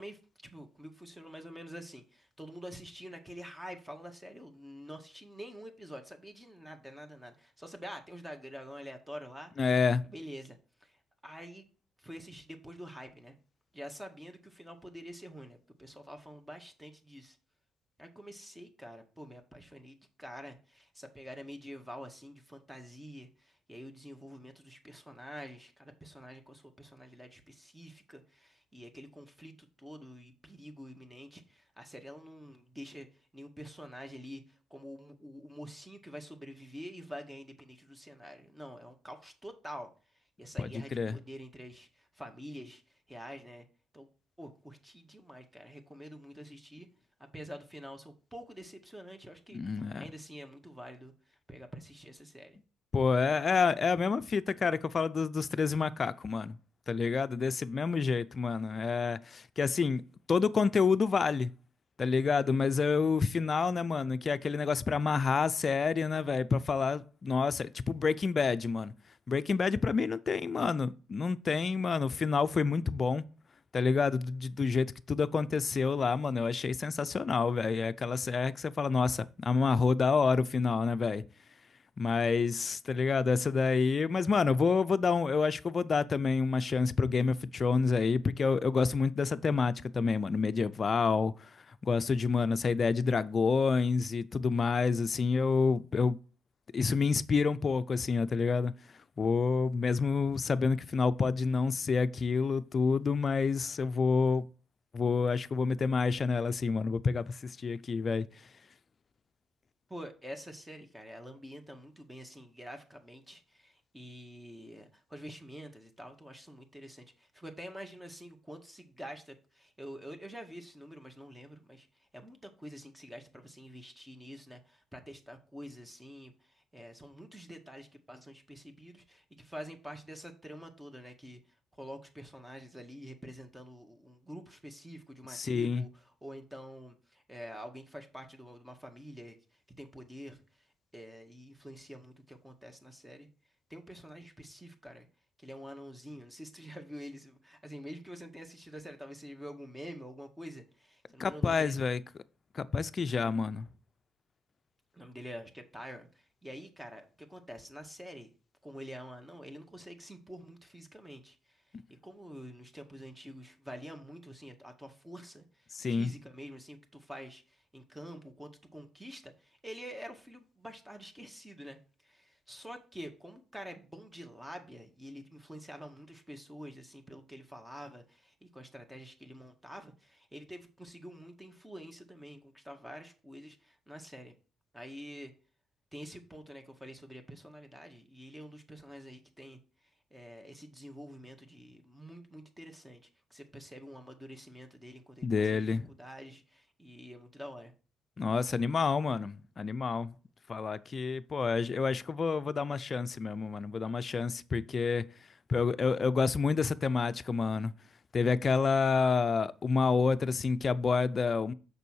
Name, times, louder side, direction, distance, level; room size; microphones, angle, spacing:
voice 1, 0.0-9.5 10.1-11.7 12.0-13.4 13.7-17.4 18.0-33.1 33.3-43.7 43.9-44.1 44.4-46.9 47.3-52.6 109.9-131.4 131.8-139.4 139.8-140.7 140.9-143.3 143.7-145.1 145.4-151.7 154.9-158.3 158.6-161.7 162.0-171.8 172.0-184.4 184.7-185.3 185.9-189.6 190.1-195.7 196.0-197.7, equal, 10° right, 2.0 m, -47 dB
voice 2, 9.6-10.0 40.6-41.2 49.5-50.0 52.9-56.6 56.9-60.0 60.3-61.5 62.0-68.9 69.3-73.2 73.7-81.2 82.0-91.3 91.8-96.2 96.7-98.7 99.2-104.5 104.9-108.3 135.3-135.8 151.2-152.0 152.5-153.7 165.7-166.1 195.2-195.9 198.2-200.1 200.5-205.0 205.5-207.7 208.1-211.5, left 5 dB, 45° left, 0.6 m, -28 dB
6.7 x 5.5 x 4.7 m
supercardioid pair, 55°, 0 cm